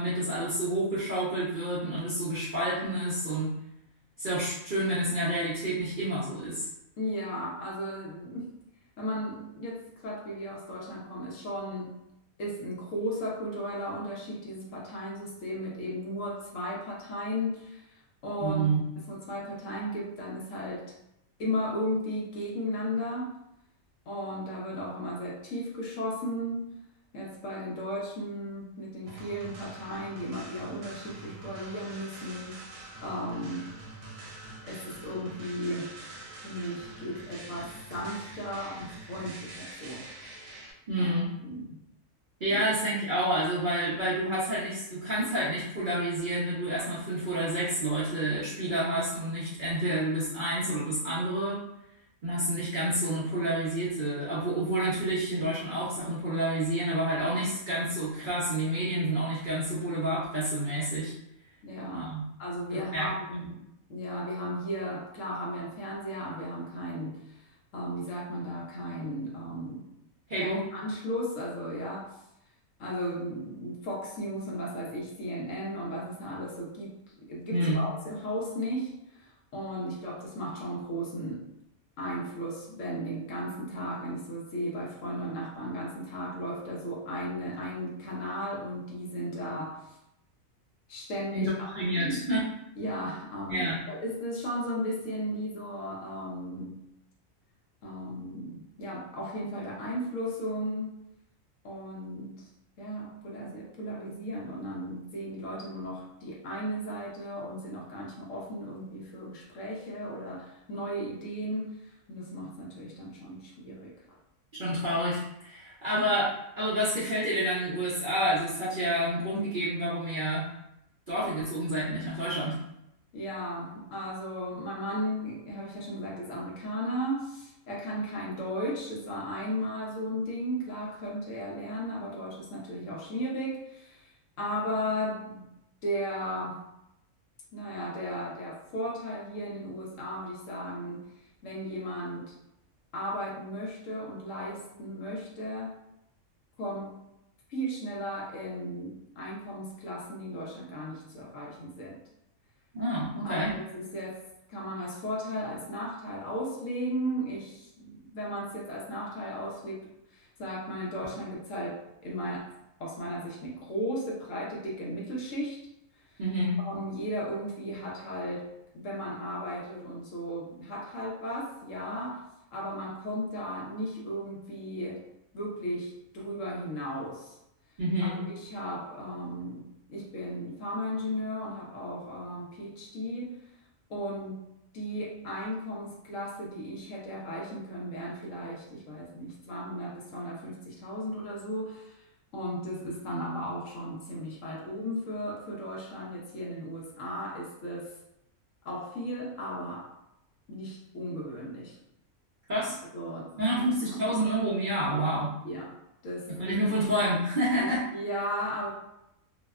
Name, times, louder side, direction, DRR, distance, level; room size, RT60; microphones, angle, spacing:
voice 1, 0.0-3.5 4.2-6.7 18.4-18.8 40.9-41.3 42.4-51.6 52.2-61.1 61.9-62.3 62.7-63.1 63.4-63.5 70.3-70.6 77.5-77.8 91.3-92.4 93.5-93.8 114.5-116.3 116.6-120.5 121.1-122.6 152.7-153.5 166.2-166.6 177.8-178.2 202.5-202.8 203.4-205.3 206.3-207.8, right 1 dB, 50° right, -8 dB, 0.6 m, -29 dB
voice 2, 7.0-8.5 9.0-12.0 12.4-18.6 19.1-20.9 21.4-23.3 24.1-26.7 27.1-33.7 34.6-35.9 36.4-40.3 41.0-41.8 61.6-62.1 62.4-63.4 63.9-69.8 70.4-72.2 72.8-76.9 77.3-81.5 82.0-90.0 90.9-92.1 92.8-96.8 97.8-101.0 101.6-102.4 102.8-114.2 123.1-135.5 135.8-136.6 137.5-141.1 141.4-142.3 142.9-145.8 146.6-147.0 147.5-152.0 153.2-154.2 154.5-159.8 160.1-162.5 162.8-165.6 166.1-166.2 166.6-168.5 168.7-172.2 172.5-175.0 175.3-177.4 178.0-183.4 183.9-184.4 184.7-192.0 192.3-197.9 198.6-199.9 200.5-201.8 202.9-204.2 205.4-205.8 206.0-206.3 207.6-208.7, equal, 70° left, -3 dB, 1.0 m, -35 dB
sound 1, 29.0-40.7, right 2 dB, 80° right, 1.0 m, -45 dB
2.7 x 2.0 x 2.3 m, 0.82 s
omnidirectional pair, 1.5 m